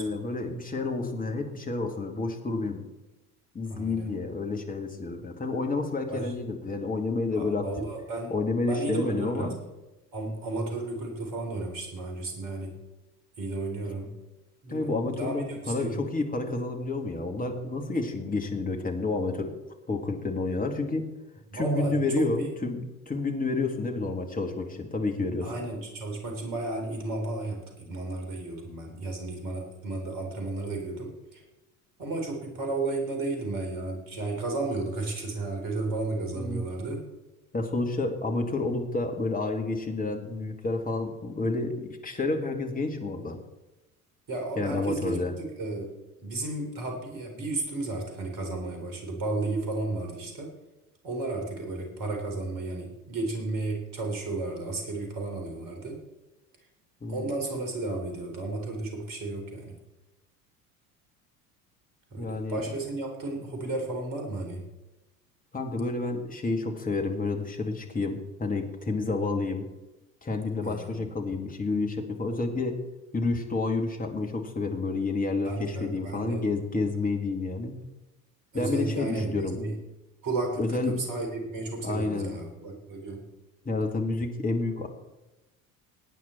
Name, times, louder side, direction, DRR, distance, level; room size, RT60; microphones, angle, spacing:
voice 1, 0.0-2.9 3.5-7.7 8.3-9.6 14.7-19.5 19.9-21.1 21.5-25.5 36.3-36.6 37.5-43.4 44.6-45.3 57.0-57.3 62.2-62.6 65.5-69.7 70.2-72.8 73.1-77.8 78.5-79.6 80.6-81.0 81.8-82.4 83.7-84.9, left 3 dB, 20° left, 3 dB, 2.3 m, -30 dB
voice 2, 3.7-4.1 6.1-6.3 7.3-9.5 10.1-12.8 13.4-14.1 14.6-16.0 21.5-22.5 25.4-31.4 32.0-37.0 44.3-45.2 45.6-45.9 46.2-50.5 51.0-56.0 57.1-59.8 62.1-64.6 70.6-71.1 75.4-76.4 78.5-79.8 80.2-83.2, right 2 dB, 45° right, 3 dB, 4.1 m, -33 dB
19.0 x 9.1 x 4.5 m, 1.0 s
figure-of-eight pair, 65°, 45 cm